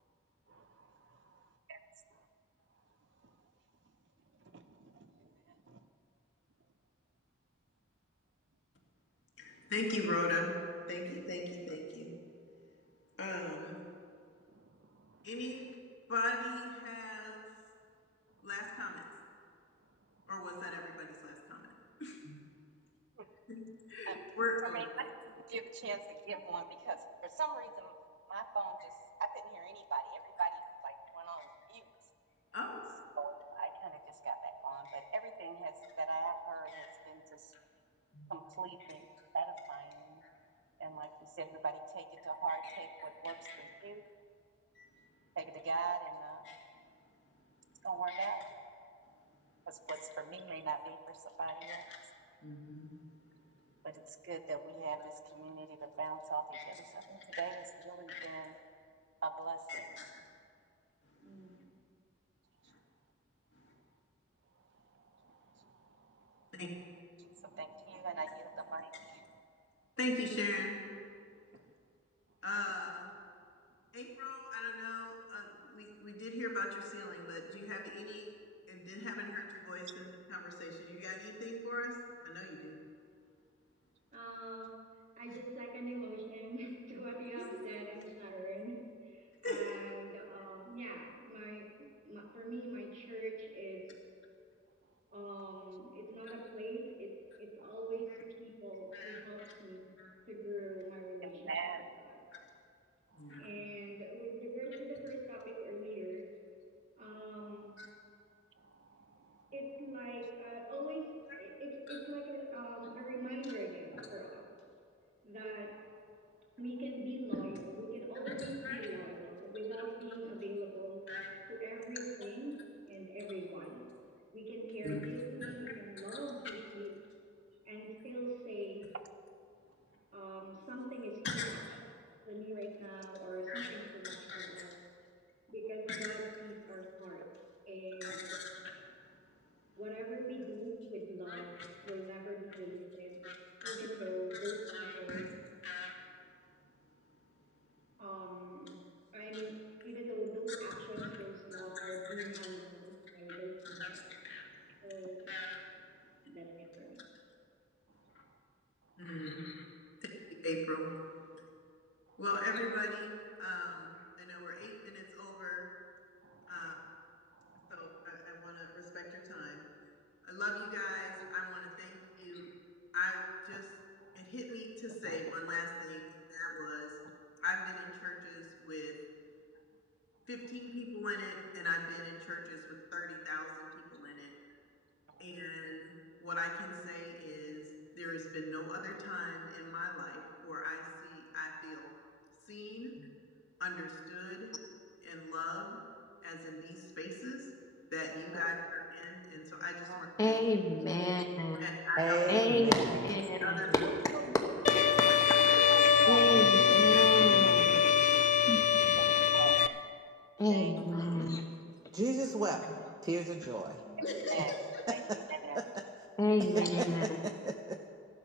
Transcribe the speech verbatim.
Yes. Thank you, Rhoda. Thank you, thank you, thank you. Um, anybody has last comments? Or was that everybody's last comment? um, We're, for me, I give a chance to give one because for some reason my phone just, I couldn't hear anybody. Everybody like went on mute. Oh. So I kind of just got back on, but everything has that I have heard has been just completely edifying. And like you said, everybody take it to heart, take what works for you, take it to God, and uh, it's going to work out. Because what's for me may not be for somebody else. Mm-hmm. But it's good that we have this community to bounce off each other. So I think today has really been a blessing. Mm. Thank you. So thank you, and I yield the mic. Thank you, Sharon. Uh, April, I don't know, uh, we, we did hear about your ceiling, but do you have any, and didn't haven't heard your voice in the conversation, you got anything for us? I know you do. Um, I just second emotion to what you have said and Sharon. And um, yeah, my, my for me, my church is um, it's not a place. It's it's always people who helps me to grow my relationship with God. Mm-hmm. And with regards to the first topic earlier, um, it's like uh, always it's it's like a um, a reminder again for us that we can be loyal. We can always be loyal without being available to everything and everyone. We can care deeply, we can love deeply, and still say um, something is too much for me right now, or something too much for us, because God sees our heart. And whatever we do with love will never be wasted, even though those people Um, I mean, even though those actions, those love are being unloved by those people. So, that's it for me. Mm-hmm. Thank you, April. Well, everybody, um, I know we're eight minutes over, uh, so I, I want to respect your time. I love you guys. I want to thank you. I just, it hit me to say one last thing, that was, I've been in churches with fifteen people in it, and I've been in churches with thirty thousand people in it. And what I can say is there has been no other time in my life where I see, I feel seen, understood, and loved as in these spaces that you guys are in. And so I just want to Amen. And I Amen. Amen. Amen. Jesus wept tears of joy. Amen. Amen.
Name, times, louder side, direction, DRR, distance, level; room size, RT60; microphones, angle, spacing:
voice 1, 0.5-0.9 1.3-1.4 1.7-1.8 4.5-5.1 14.5-14.6 15.0-15.2 24.1-24.2 24.6-24.8 25.5-27.9 28.3-28.9 29.2-31.8 33.2-34.0 34.2-37.2 38.3-39.1 39.3-40.2 40.8-41.1 41.4-44.0 45.4-46.4 47.8-48.4 49.9-51.9 53.8-53.9 54.2-58.5 59.2-59.9 65.2-65.4 67.4-69.3 101.2-101.8 108.8-109.2 166.2-166.6 167.4-167.7 174.0-174.3 175.1-175.2 185.2-185.3 198.3-198.4 199.9-200.0 200.3-200.4 202.2-202.3 202.9-203.0 203.8-204.3 205.5-206.4 206.6-206.8 209.0-209.1 209.3-209.6 210.5-210.8 214.3-214.5 214.9-215.6, right 4 dB, 65° right, 10 dB, 0.6 m, -40 dB
voice 2, 9.4-10.5 10.9-12.1 13.2-13.8 15.2-15.7 16.1-17.5 18.4-19.0 20.3-21.7 22.0-22.4 23.5-23.6 23.9-24.8 32.5-32.8 34.9-35.0 36.7-36.9 38.1-38.3 38.8-38.9 40.2-40.3 42.6-42.8 43.2-43.6 44.8-44.9 46.4-46.6 48.1-48.3 51.6-52.0 52.4-52.9 56.5-56.6 57.3-57.4 58.1-58.3 59.7-60.2 61.2-61.3 63.6-63.7 66.5-66.7 70.0-70.8 72.4-73.1 73.9-78.3 78.7-82.0 82.2-82.8 87.4-87.5 89.4-89.8 98.9-99.5 100.0-100.2 102.3-102.4 103.1-103.5 107.8-107.9 111.9-112.0 117.3-117.5 118.3-118.9 121.1-121.3 124.8-125.1 125.6-125.7 126.1-126.2 131.2-131.5 133.5-133.7 134.0-134.7 135.9-136.0 138.0-138.7 141.3-141.7 143.2-143.8 144.3-145.3 145.6-146.0 149.3-149.4 150.5-150.6 151.0-151.1 151.5-152.3 153.3-153.4 153.6-154.7 155.3-155.6 159.0-159.6 160.0-160.1 160.4-161.0 162.2-165.7 166.5-166.8 167.7-169.6 170.2-172.5 172.9-173.7 174.1-176.0 176.3-176.9 177.4-178.9 180.3-184.3 185.2-185.9 186.2-187.7 187.9-191.9 192.5-193.1 193.6-194.5 195.0-195.8 196.2-197.5 197.9-200.4 201.5-202.6 203.1-203.7 204.3-204.4 205.3-205.8 206.9-207.4 209.5-209.8 214.0-214.8, left 2 dB, 70° left, 0 dB, 2.2 m, -40 dB
voice 3, 61.2-61.7 84.1-84.8 85.2-94.0 95.1-97.1 97.4-100.0 100.3-102.2 103.4-106.3 107.0-107.7 109.5-114.4 115.2-115.7 116.6-121.0 121.5-122.6 122.9-123.9 124.3-127.0 127.7-128.9 130.1-131.6 132.2-134.8 135.5-137.3 137.7-138.4 139.8-143.2 143.6-145.3 148.0-148.9 149.1-149.6 149.8-154.0 154.8-155.3 156.2-157.0 200.4-200.9 203.6-203.8 204.3-204.4 213.9-214.2, right 1 dB, 40° right, -1 dB, 2.1 m, -44 dB
voice 4, 200.2-201.6 202.3-203.8 204.3-205.1 206.1-207.8 208.5-208.6 210.4-211.4 216.2-217.0, left 1 dB, 20° left, 5 dB, 0.8 m, -31 dB
voice 5, 202.0-202.8 206.3-206.8 207.1-207.7 211.9-212.6 213.0-213.7 214.9-215.2 215.5-215.6 216.4-216.5 216.8-217.8, right 2 dB, 20° right, 5 dB, 0.5 m, -35 dB
Bowed string instrument, 204.6-209.7, left 8 dB, 40° left, 0.3 m, -24 dB
14.0 x 11.5 x 5.6 m, 2.3 s
head